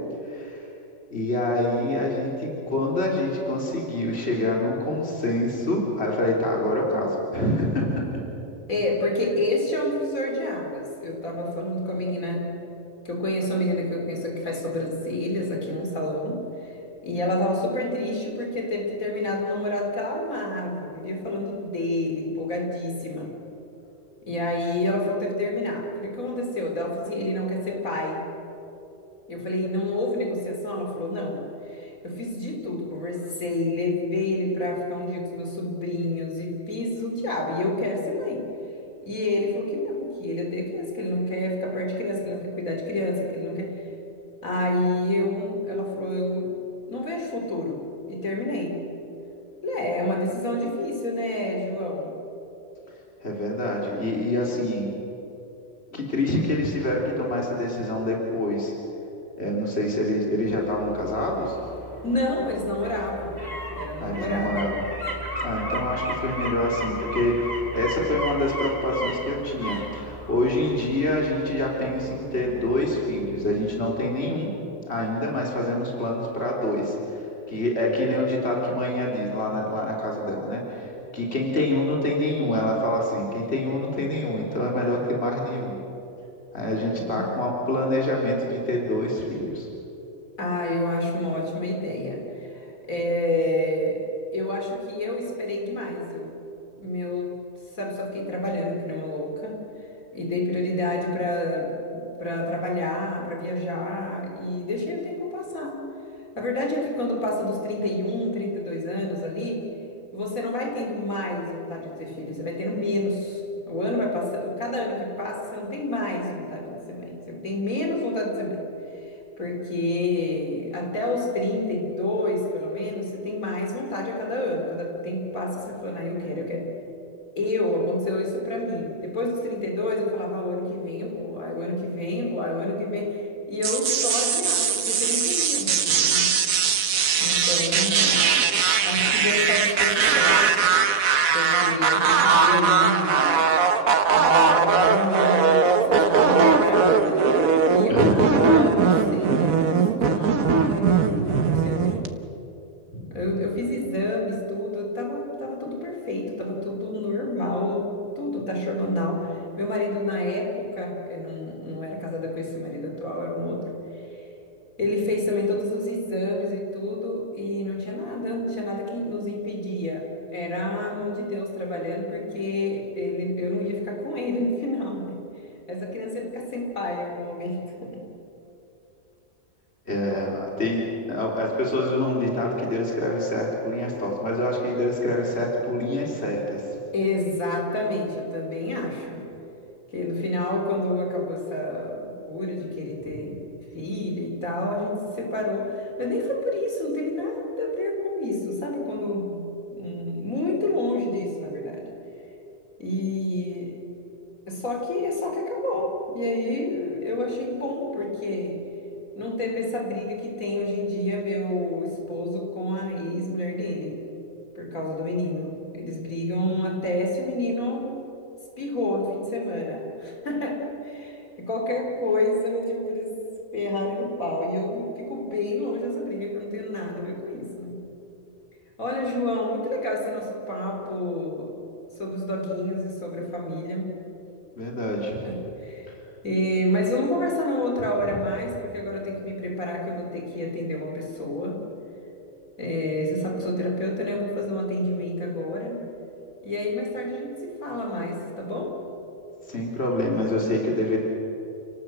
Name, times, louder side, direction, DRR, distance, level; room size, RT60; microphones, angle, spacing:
voice 1, 0.2-0.6 1.1-7.9 53.2-55.0 55.9-58.7 59.4-61.6 64.0-64.8 65.4-74.5 74.9-85.8 86.5-89.7 147.9-148.2 152.9-153.2 179.9-186.8 234.5-235.3 249.5-251.0, left 1 dB, 50° left, -2 dB, 3.8 m, -26 dB
voice 2, 8.7-12.5 13.0-16.7 17.0-23.3 24.2-28.3 29.3-38.5 39.0-43.8 44.4-46.5 46.9-47.8 48.1-48.8 49.6-52.1 62.0-63.4 63.7-64.6 86.9-87.4 90.4-94.1 94.3-96.3 96.8-97.3 97.8-99.6 100.1-105.8 106.4-109.6 110.1-118.6 119.4-126.7 127.4-136.4 137.2-138.4 138.8-140.8 141.3-143.4 144.1-147.2 147.7-152.1 153.1-163.7 164.8-175.2 175.7-178.0 186.9-189.2 189.9-193.4 193.7-201.9 202.8-203.8 204.5-208.6 209.2-214.0 214.6-217.9 218.6-223.2 223.5-227.8 228.8-231.5 232.0-233.9 234.9-235.9 236.2-241.6 242.6-245.8 246.4-248.8, left 1 dB, 90° left, 1 dB, 4.0 m, -28 dB
sound 1, 60.5-73.3 73.7-73.8, equal, 30° right, 5.3 m, -35 dB
sound 2, 133.6-152.1, right 6 dB, 90° right, 1.6 m, -20 dB
30.0 x 18.5 x 7.9 m, 3.0 s
omnidirectional pair, 1.4 m